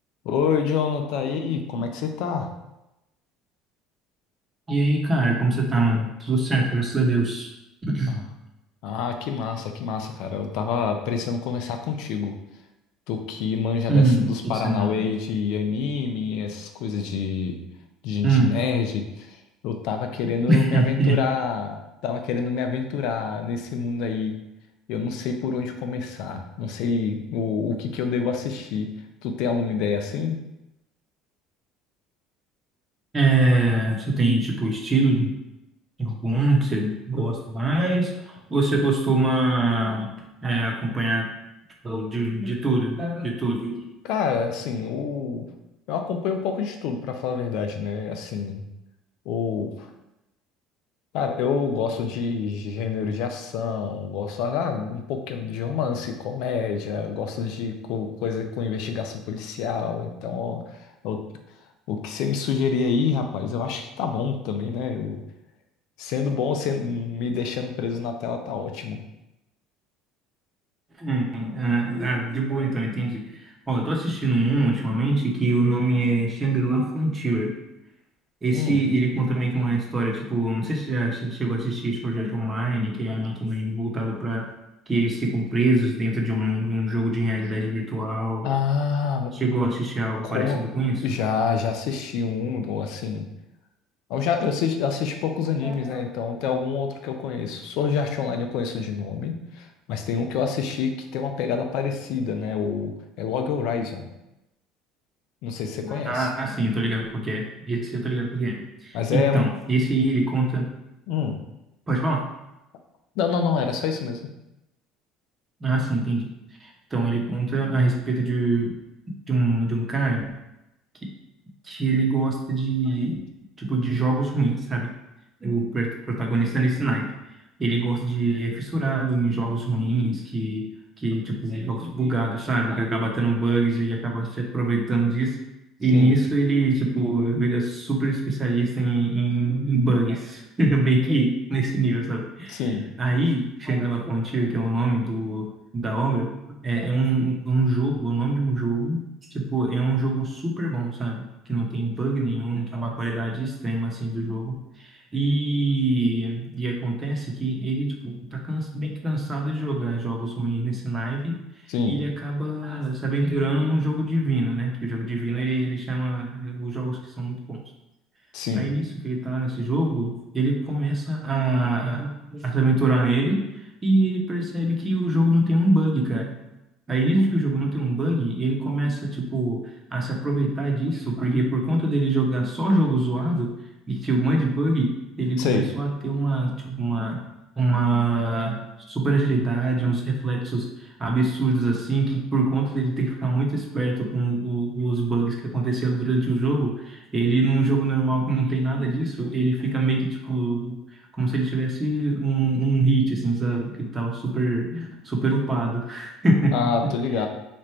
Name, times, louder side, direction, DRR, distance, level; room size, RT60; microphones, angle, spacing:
voice 1, 0.2-2.5 8.8-12.4 13.1-17.6 18.0-19.4 19.6-21.8 22.0-24.4 24.9-28.9 29.2-30.4 44.0-45.4 45.9-48.6 49.3-49.9 51.1-61.3 61.9-65.2 66.0-69.0 78.5-78.8 88.4-89.4 90.2-90.6 91.0-93.3 94.1-102.9 103.2-104.1 105.4-106.3 108.9-109.4 111.1-111.4 113.2-114.2 135.9-136.1 142.5-142.9 161.7-162.0 168.3-168.7 185.4-185.7 206.5-207.3, left 6 dB, 70° left, 5 dB, 0.5 m, -27 dB
voice 2, 4.7-7.5 7.8-8.3 13.9-15.0 18.2-18.5 20.5-21.2 33.1-35.3 36.0-40.1 40.4-41.3 41.8-43.8 71.0-77.6 78.4-84.5 84.9-88.5 89.3-91.0 95.6-96.0 105.7-110.7 111.9-112.3 115.6-116.3 116.6-118.7 119.3-120.3 121.0-121.1 121.6-123.2 123.6-124.9 125.4-127.1 127.6-130.7 131.0-135.4 135.8-142.7 143.0-145.5 145.7-146.3 146.6-149.0 149.3-167.6 168.5-176.4 176.9-179.6 179.9-183.5 183.9-187.2 187.6-206.5, right 2 dB, 25° right, 0 dB, 0.9 m, -24 dB
3.1 x 2.5 x 4.4 m, 0.92 s
supercardioid pair, 95°, 0 cm